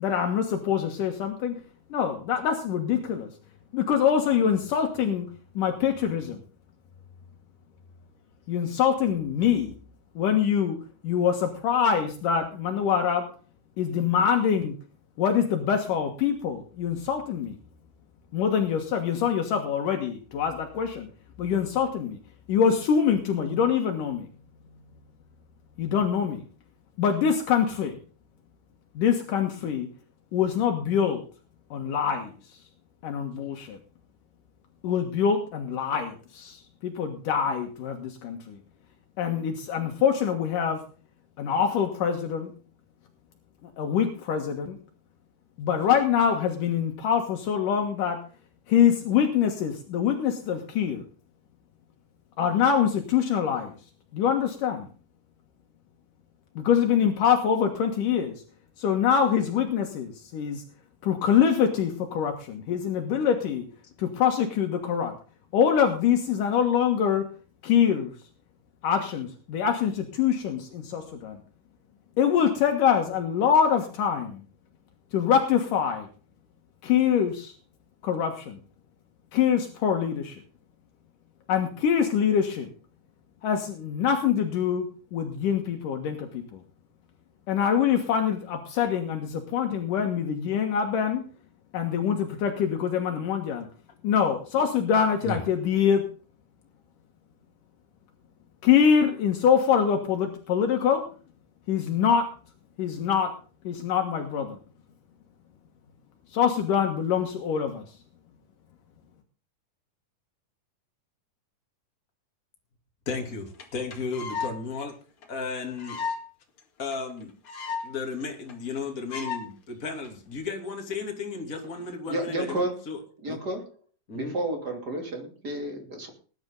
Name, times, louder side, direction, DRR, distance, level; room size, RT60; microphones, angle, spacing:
voice 1, 0.0-1.5 1.9-3.3 3.7-5.3 5.5-6.4 8.5-9.7 10.2-10.8 11.0-13.3 13.8-14.7 15.2-17.6 18.3-21.1 21.4-22.2 22.5-24.3 25.8-26.4 27.0-28.0 29.0-29.9 30.3-31.2 31.7-32.3 33.0-33.8 34.8-38.6 39.2-40.8 41.4-42.5 43.8-44.8 45.6-48.2 48.7-51.0 52.4-53.7 54.1-54.9 56.6-58.4 58.8-60.6 61.0-63.6 64.0-65.1 65.5-67.3 67.6-68.1 68.8-71.4 72.2-74.4 75.1-76.1 76.8-77.5 78.0-78.6 79.3-80.4 81.5-82.7 83.4-86.6 87.5-91.2 91.7-93.7 94.0-96.0 98.6-101.1 101.7-102.3 102.8-103.3 103.6-104.6 106.3-107.8, left 8 dB, 75° left, 4 dB, 3.1 m, -24 dB
voice 2, 113.1-115.0 115.3-116.0 116.8-117.3 117.8-123.0 123.3-123.4 124.1-124.4, left 4 dB, 25° left, 2 dB, 2.9 m, -34 dB
sound 1, 113.3-113.4 113.6-113.7 113.9-114.6 114.9-115.0 115.2-115.3 115.8-116.2 116.6-116.7 116.9-117.0 117.2-117.9 118.2-118.3 118.5-118.8 119.1-119.4 120.0-120.3, left 5 dB, 45° left, 2.7 m, -33 dB
voice 3, 122.1-122.7 123.2-123.6 124.1-126.1, right 1 dB, 30° right, 3 dB, 3.2 m, -31 dB
19.5 x 10.5 x 3.9 m, 0.38 s
omnidirectional pair, 3.8 m